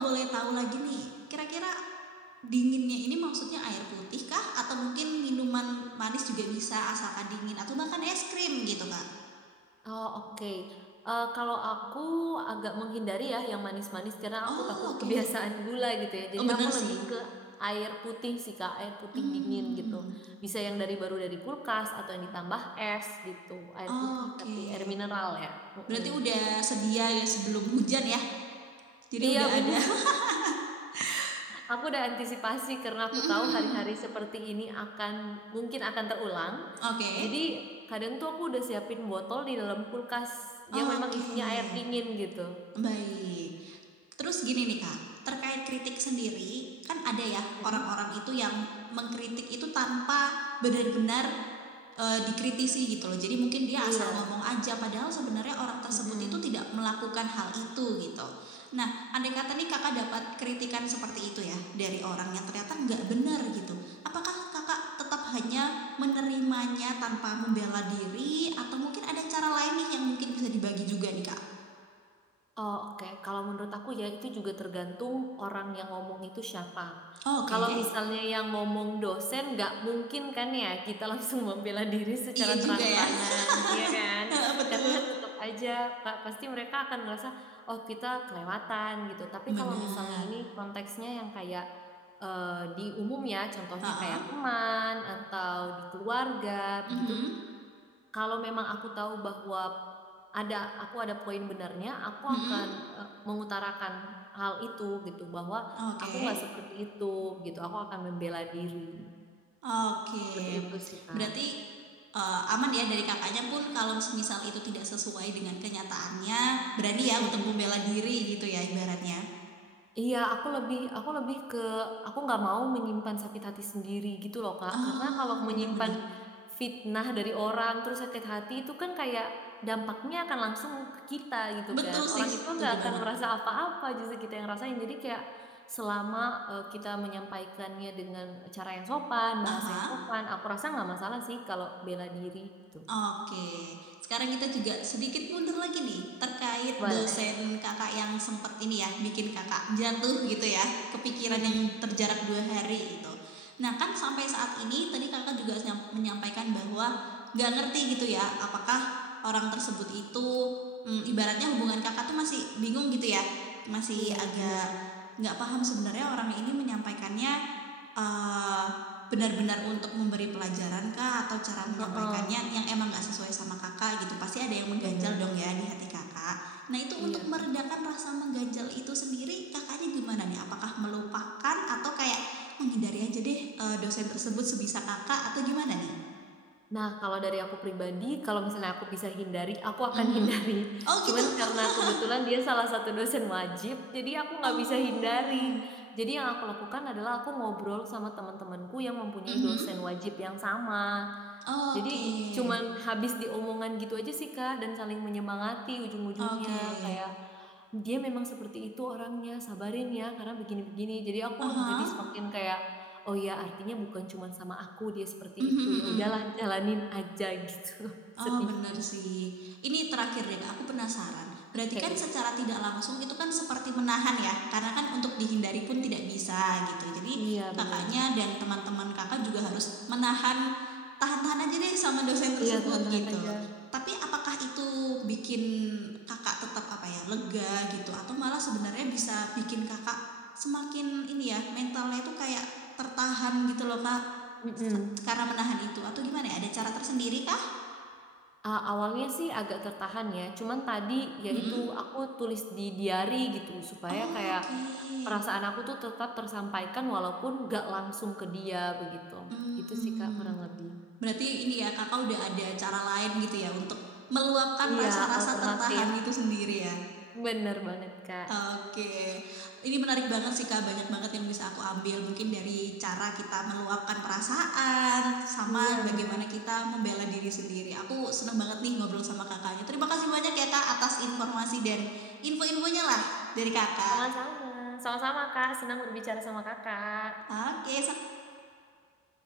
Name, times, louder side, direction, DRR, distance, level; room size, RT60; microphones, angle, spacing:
voice 1, 0.0-1.8 2.4-9.0 14.4-15.3 16.4-17.1 19.1-20.1 23.9-25.0 25.9-28.3 29.1-30.6 30.9-31.4 33.1-33.9 36.8-37.3 40.7-41.8 42.7-43.8 44.2-45.0 45.3-50.3 50.6-51.3 52.0-64.8 65.1-71.3 77.3-77.8 82.4-84.0 84.3-85.0 89.5-90.2 93.8-94.2 96.9-97.3 102.3-102.7 105.8-106.3 109.6-110.7 110.9-111.6 112.1-119.3 124.7-126.0 131.7-133.0 139.5-139.9 142.9-158.9 159.2-160.5 160.8-163.3 163.6-164.7 165.2-167.4 168.0-168.7 169.1-186.0 189.9-190.3 190.9-192.0 194.4-195.6 199.3-199.7 201.4-202.6 206.2-207.0 211.4-211.9 215.4-216.1 218.2-233.4 233.7-240.0 240.4-242.5 242.8-244.0 245.1-247.5 251.3-251.6 253.9-255.2 259.3-260.4 261.0-263.7 264.1-266.8 268.3-284.0 287.3-287.9, right 5 dB, 75° right, 5 dB, 0.7 m, -32 dB
voice 2, 9.8-17.3 17.6-24.3 24.6-26.3 29.2-29.9 31.0-36.8 37.1-37.6 37.9-42.6 47.6-47.8 53.8-54.3 55.9-56.5 72.6-84.3 84.7-85.0 85.4-91.7 92.2-97.2 98.1-99.7 100.3-109.3 110.5-111.3 117.2-117.6 120.0-126.3 126.6-129.3 129.6-142.9 146.8-147.3 151.3-151.6 163.9-164.8 171.8-172.4 174.8-175.2 177.0-177.5 186.7-201.4 201.7-217.9 218.3-218.8 221.7-222.0 227.2-228.0 232.4-233.5 244.4-244.9 248.4-254.5 255.1-259.3 259.7-260.8 264.6-265.9 267.1-268.3 275.5-276.3 283.9-287.2, right 1 dB, ahead, 5 dB, 0.4 m, -35 dB
6.6 x 5.4 x 4.3 m, 2.1 s
cardioid pair, 90°, 30 cm